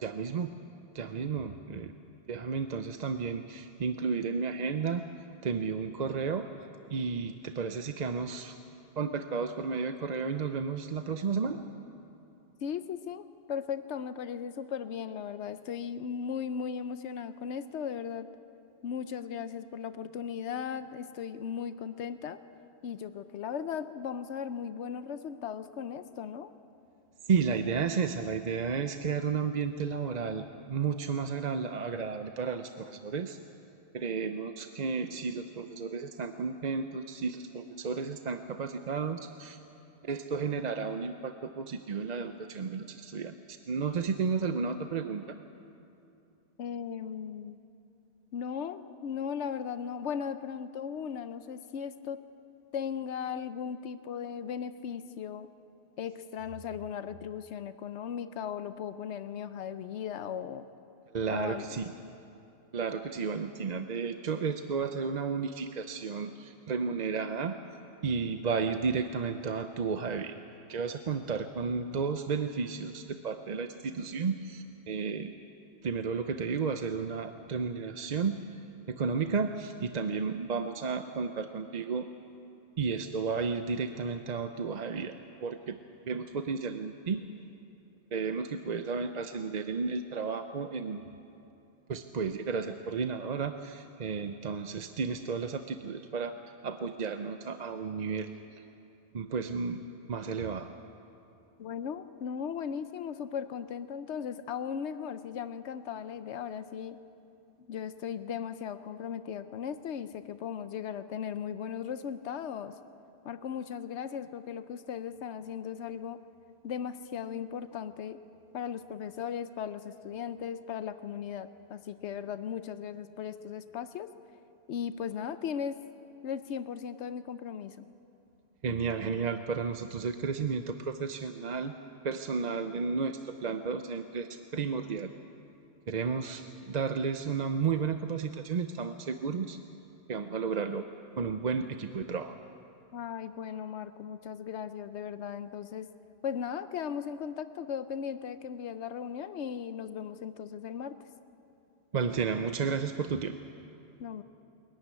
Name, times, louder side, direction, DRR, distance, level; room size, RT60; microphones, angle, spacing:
voice 1, 0.0-0.5 0.9-1.9 2.3-5.0 5.4-6.5 6.9-8.5 9.0-11.6 27.2-33.4 33.9-39.6 40.0-45.4 61.1-61.9 62.7-67.6 68.0-70.4 70.7-75.3 75.8-78.6 78.9-82.1 82.8-85.8 86.1-87.2 88.1-91.1 91.9-96.3 96.6-98.6 99.1-99.8 100.1-100.7 128.6-131.7 132.0-135.1 135.9-139.6 140.1-140.8 141.1-142.4 151.9-153.4, right 5 dB, 45° right, 8 dB, 0.7 m, -32 dB
voice 2, 12.6-18.3 18.8-22.4 22.8-26.5 46.6-47.6 48.3-52.2 52.7-55.5 56.0-60.7 61.3-61.8 101.6-107.0 107.7-112.8 113.2-116.2 116.6-118.2 118.5-124.1 124.7-125.8 126.2-127.8 142.9-145.9 146.2-151.0 154.0-154.2, left 8 dB, 90° left, 11 dB, 1.0 m, -37 dB
22.5 x 14.5 x 9.7 m, 2.7 s
omnidirectional pair, 1.1 m